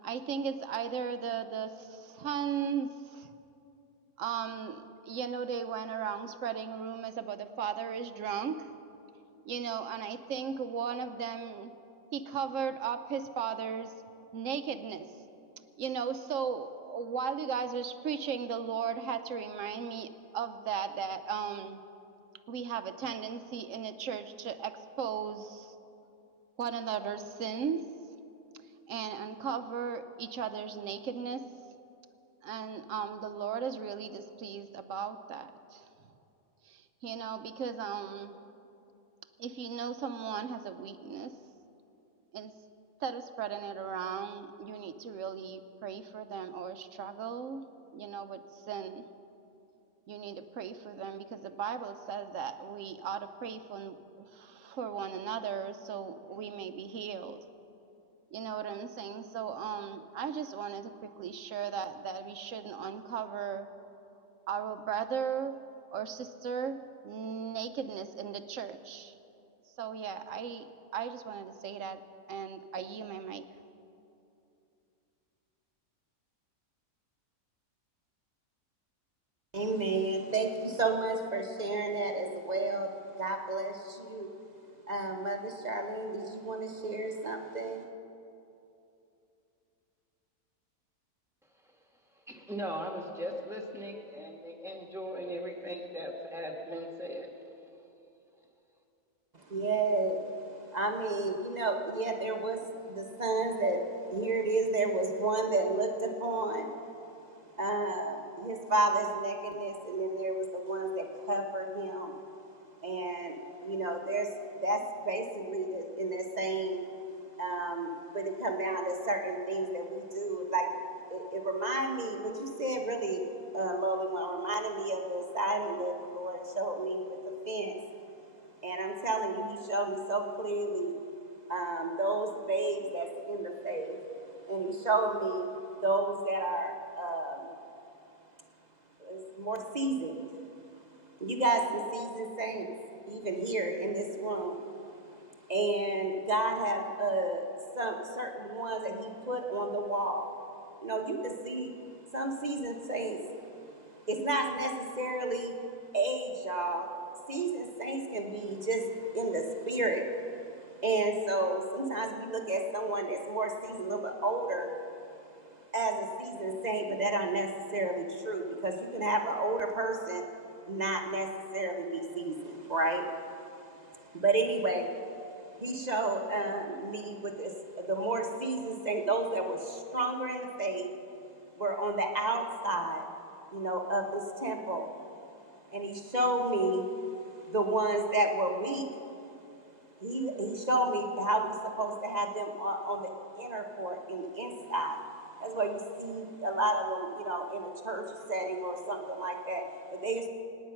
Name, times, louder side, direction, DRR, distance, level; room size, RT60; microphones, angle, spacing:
voice 1, 0.0-3.3 4.2-8.7 9.5-11.7 12.1-13.9 14.3-15.1 15.8-21.8 22.5-25.7 26.6-27.9 28.9-31.4 32.4-35.9 36.6-38.4 39.4-41.3 42.3-42.5 43.0-47.6 47.9-49.1 50.1-57.4 58.3-63.7 64.5-65.6 65.9-66.8 67.0-69.1 69.8-70.7 70.9-72.0 72.3-73.4, right 7 dB, 65° right, 11 dB, 1.0 m, -36 dB
voice 2, 79.5-82.9 83.2-84.3 84.9-87.9 99.5-100.3 100.7-106.7 107.6-112.1 112.8-114.3 114.6-116.8 117.4-120.7 121.1-123.2 123.5-127.2 127.4-127.8 128.6-130.9 131.5-134.0 134.5-135.5 135.8-137.5 139.0-140.2 141.2-142.7 143.1-144.6 145.5-147.5 147.7-150.3 150.8-151.7 152.1-153.2 154.1-155.5 155.9-156.9 157.3-164.7 165.7-170.2 170.7-173.3 173.9-174.9 175.6-180.9 181.6-183.0 183.5-184.9 185.7-186.9 187.4-188.9 190.0-195.0 195.4-200.3, right 2 dB, 30° right, 3 dB, 1.0 m, -32 dB
voice 3, 92.3-97.4, equal, ahead, 0 dB, 1.6 m, -39 dB
26.5 x 9.4 x 5.8 m, 2.8 s
omnidirectional pair, 1.6 m